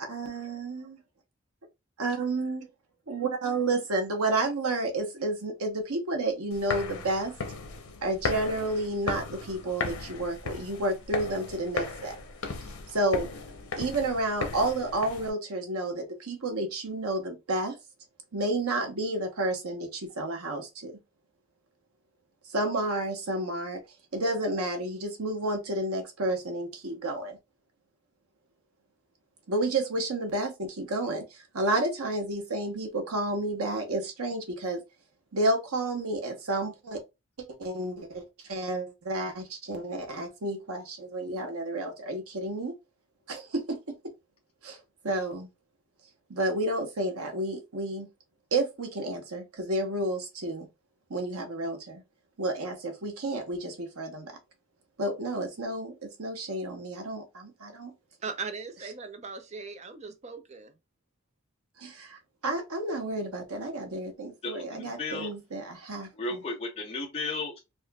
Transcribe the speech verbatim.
Uh, um, well, listen, the- what I've learned is, is is the people that you know the best are generally not the people that you work with. You work through them to the next step. So even around all the all realtors know that the people that you know the best may not be the person that you sell a house to. Some are, some aren't. It doesn't matter. You just move on to the next person and keep going. But we just wish them the best and keep going. A lot of times these same people call me back. It's strange because they'll call me at some point in your transaction and ask me questions when you have another realtor. Are you kidding me? So, but we don't say that. We, we if we can answer, because there are rules to when you have a realtor, we'll answer. If we can't, we just refer them back. But no, it's no, it's no shade on me. I don't, I'm, I don't. Uh, I didn't say nothing about shade. I'm just poking. I, I'm not worried about that. I got bigger things to worry. I got build, things that I have. Real quick, with the new build,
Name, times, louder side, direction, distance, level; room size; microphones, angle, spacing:
voice 1, 0.1-1.0 2.0-2.6 3.1-7.3 8.0-12.2 12.9-13.3 13.8-17.8 18.3-20.9 22.5-23.8 24.1-27.4 29.5-34.8 35.3-37.0 37.6-42.7 43.3-44.1 44.6-44.8 45.0-45.5 46.3-48.1 48.5-50.7 51.1-52.0 52.4-54.3 55.0-57.9 61.8-66.4, right 2 dB, 85° right, 1.0 m, -31 dB
sound 1, 6.5-15.3, left 4 dB, 80° left, 0.8 m, -36 dB
voice 2, 58.2-60.7, right 4 dB, 30° right, 0.5 m, -39 dB
voice 3, 64.4-65.3 66.2-67.6, left 3 dB, 25° left, 0.6 m, -34 dB
4.2 x 2.5 x 2.3 m
head